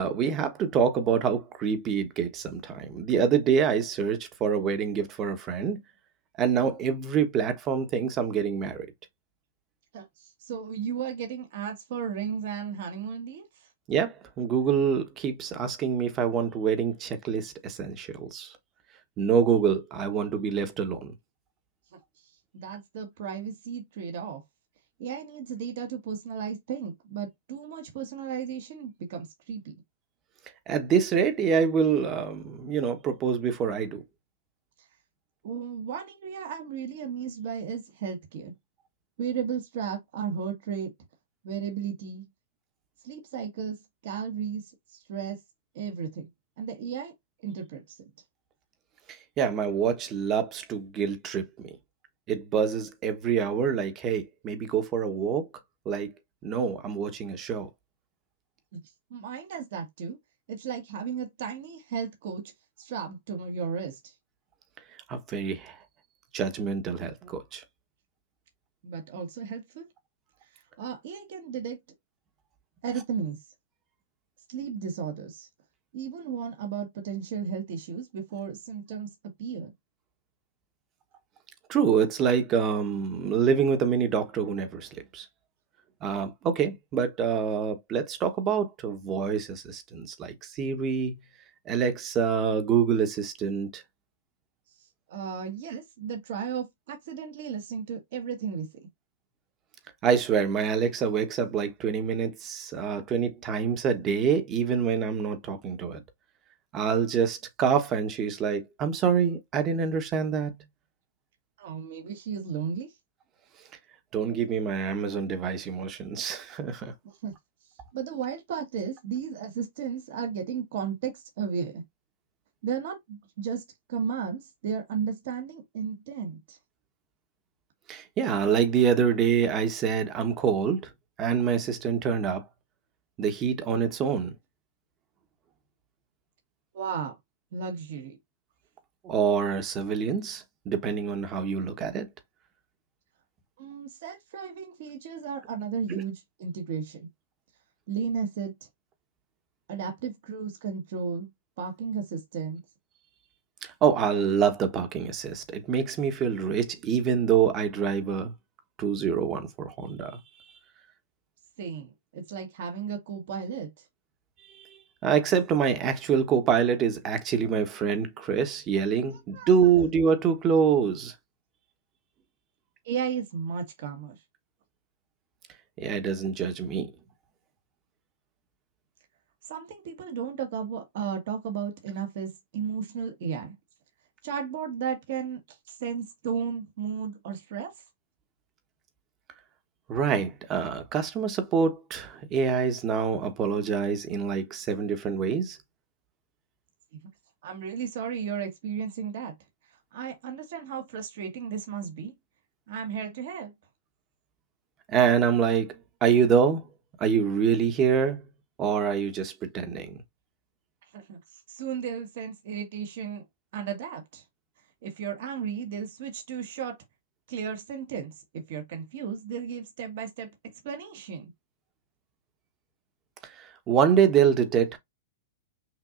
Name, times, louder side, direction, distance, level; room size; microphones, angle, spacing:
voice 1, 0.0-5.8 6.4-8.9 13.9-18.5 19.2-21.1 30.7-34.0 49.1-51.7 52.3-55.5 55.8-56.1 56.4-57.7 65.1-65.8 66.3-67.6 81.7-85.3 86.0-91.2 91.7-93.8 100.0-106.0 106.7-110.5 114.1-116.9 127.9-130.9 131.2-132.4 133.2-134.3 139.0-142.1 145.9-146.0 153.6-158.3 158.8-160.2 165.0-171.1 175.8-176.9 189.9-195.6 204.9-205.7 206.0-206.7 207.0-208.2 208.6-210.0 223.2-224.8, right 7 dB, 30° right, 1.1 m, -26 dB
voice 2, 9.9-13.7 22.5-24.4 25.0-29.8 35.4-38.5 39.2-40.9 41.4-42.2 43.0-45.4 45.7-46.3 46.6-47.1 47.4-48.0 58.7-58.8 59.1-60.2 60.5-62.5 62.8-64.1 68.8-69.9 70.8-71.8 72.8-73.4 74.5-75.5 75.9-79.1 79.4-79.7 95.1-98.7 111.6-112.9 117.0-117.3 117.9-121.8 122.6-123.6 123.9-126.6 136.7-137.2 137.5-138.2 143.6-147.1 147.9-148.5 149.7-151.3 151.6-152.6 161.6-163.8 169.1-169.5 172.8-174.2 179.5-183.5 184.2-187.7 196.9-197.0 197.4-199.3 199.9-202.1 202.7-203.5 210.9-211.2 211.5-213.2 213.5-214.2 214.8-216.8 217.3-221.3, right 7 dB, 60° right, 1.5 m, -34 dB
5.8 x 2.7 x 2.5 m
hypercardioid pair, 140°, 0 cm